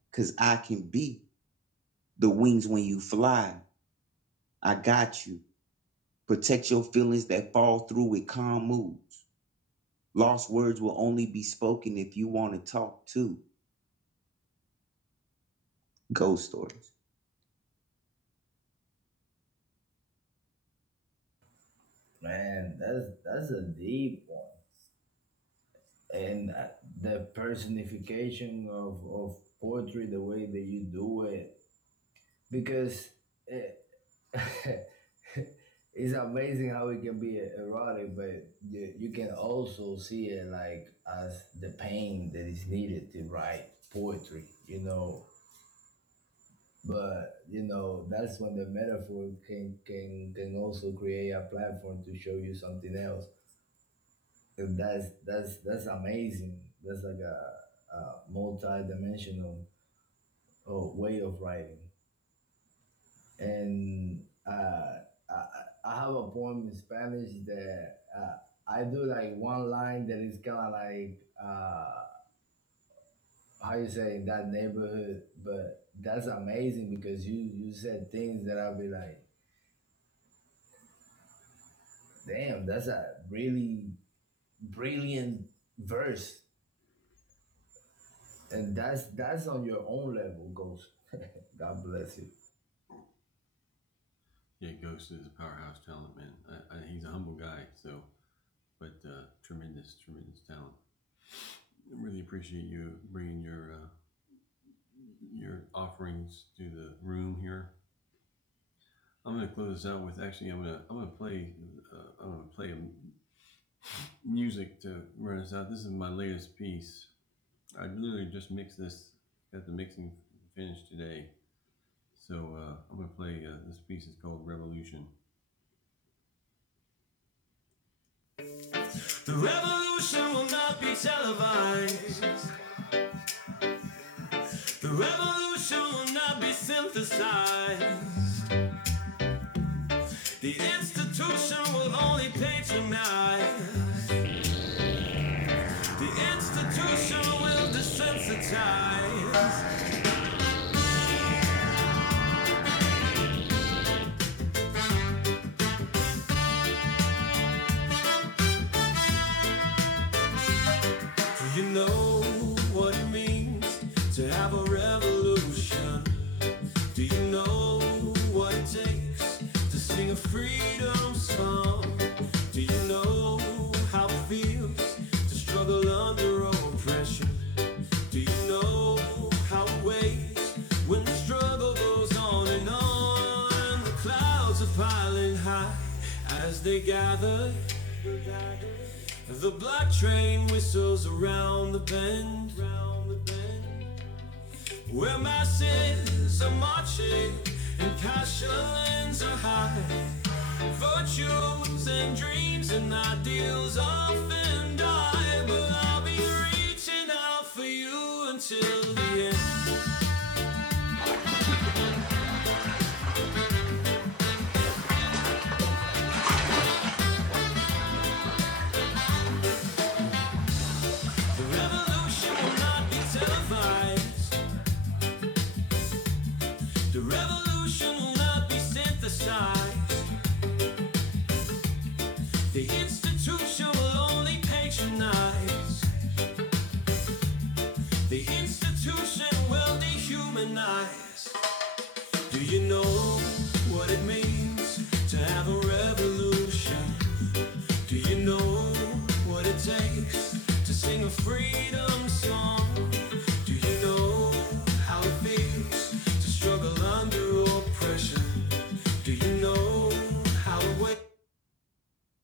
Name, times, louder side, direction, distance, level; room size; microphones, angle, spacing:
voice 1, 0.1-1.2 2.2-3.6 4.6-5.4 6.3-9.0 10.1-13.4 16.1-16.7, right 4 dB, 35° right, 0.3 m, -27 dB
voice 2, 22.2-24.4 26.1-29.3 29.6-31.5 32.5-33.1 33.5-33.7 34.3-35.0 35.2-35.5 35.9-43.6 43.9-45.2 46.8-53.3 54.6-59.6 60.7-61.8 63.4-65.0 65.3-68.4 68.7-72.2 73.6-79.2 81.2-81.3 82.1-83.9 84.6-85.4 85.8-86.4 88.2-91.3 91.5-92.3, right 2 dB, 60° right, 1.0 m, -36 dB
voice 3, 94.6-98.0 98.8-100.7 101.3-101.6 101.9-103.9 105.0-107.6 109.2-113.1 113.8-117.0 117.7-119.0 119.5-120.1 120.6-121.2 122.3-125.1 128.4-260.9, left 3 dB, 65° left, 0.9 m, -29 dB
sound 1, 144.2-154.1, left 4 dB, 45° left, 0.6 m, -34 dB
sound 2, 211.0-223.8, left 1 dB, 5° right, 1.1 m, -36 dB
7.3 x 3.9 x 3.9 m
head